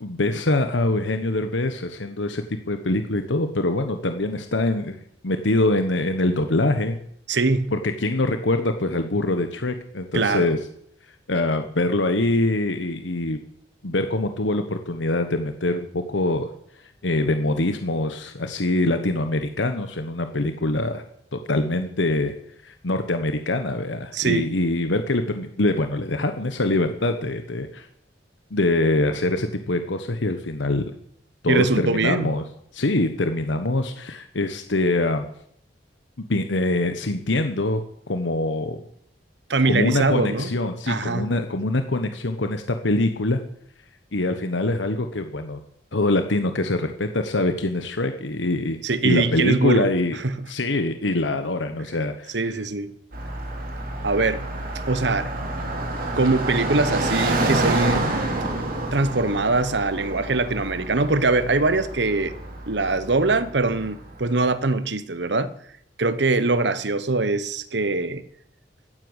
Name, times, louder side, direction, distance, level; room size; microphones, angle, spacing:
voice 1, 0.0-5.0 5.2-7.0 7.7-10.6 11.3-13.4 13.8-16.5 17.0-21.0 21.3-22.3 22.6-27.9 28.5-30.8 31.4-32.4 32.7-35.3 36.3-37.8 38.1-38.8 39.7-43.4 44.1-45.6 45.9-48.8 49.0-50.2 50.5-52.4, left 2 dB, 85° left, 1.2 m, -24 dB
voice 2, 7.3-7.7 10.1-10.5 24.1-24.5 31.5-32.3 39.5-40.5 40.9-41.3 48.8-50.5 52.3-52.9 54.0-54.4 54.9-55.3 56.1-58.1 58.9-62.3 62.7-65.5 66.0-68.2, right 3 dB, 70° right, 1.1 m, -22 dB
Car passing by, 53.1-64.2, right 2 dB, 50° right, 3.0 m, -28 dB
15.0 x 10.0 x 8.1 m
head